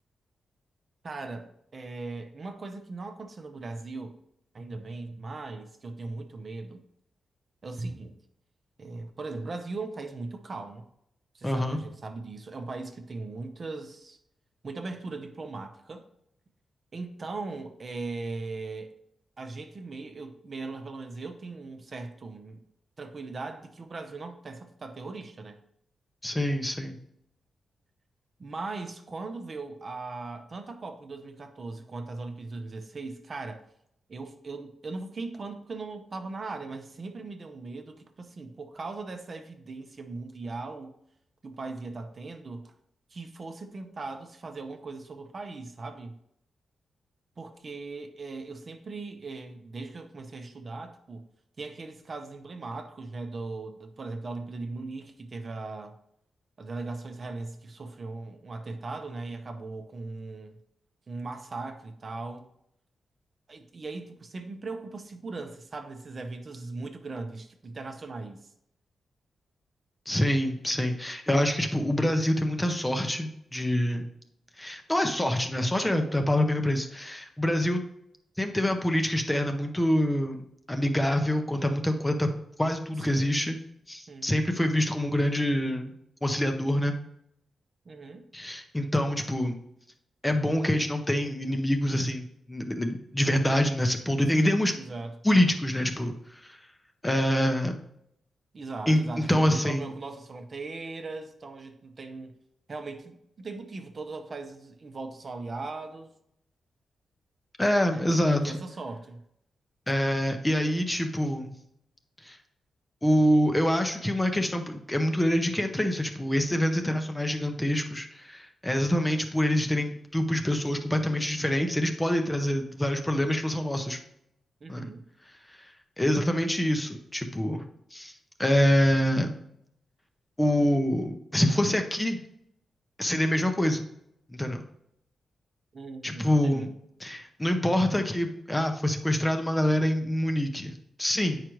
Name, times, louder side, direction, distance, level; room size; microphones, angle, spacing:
voice 1, 1.0-4.2 4.5-6.8 7.6-8.1 8.8-10.9 11.3-14.2 14.6-16.0 16.9-18.9 19.4-22.6 23.0-25.6 28.4-33.6 34.1-40.9 41.4-42.7 43.1-46.2 47.4-51.3 51.6-56.0 56.6-60.6 61.1-62.5 63.5-68.5 83.1-83.3 84.1-84.3 87.8-88.3 94.3-95.2 98.5-102.4 102.7-106.1 107.9-109.2 124.6-125.0 135.7-136.7, right 3 dB, 40° right, 0.7 m, -39 dB
voice 2, 11.4-11.8 26.2-27.0 70.1-74.1 74.6-77.8 78.4-80.4 80.7-82.3 82.6-83.6 83.9-85.9 86.2-86.9 88.3-89.5 90.2-94.7 95.2-96.6 97.0-97.7 98.9-99.9 107.6-108.4 109.9-111.5 112.2-112.4 113.0-124.0 124.7-124.8 126.0-127.6 127.9-128.1 128.4-129.3 130.4-132.2 133.0-133.8 134.3-134.6 136.0-136.7 137.0-140.7 141.0-141.4, left 1 dB, 10° left, 0.6 m, -26 dB
9.0 x 4.9 x 3.1 m
wide cardioid pair, 115°, 0 cm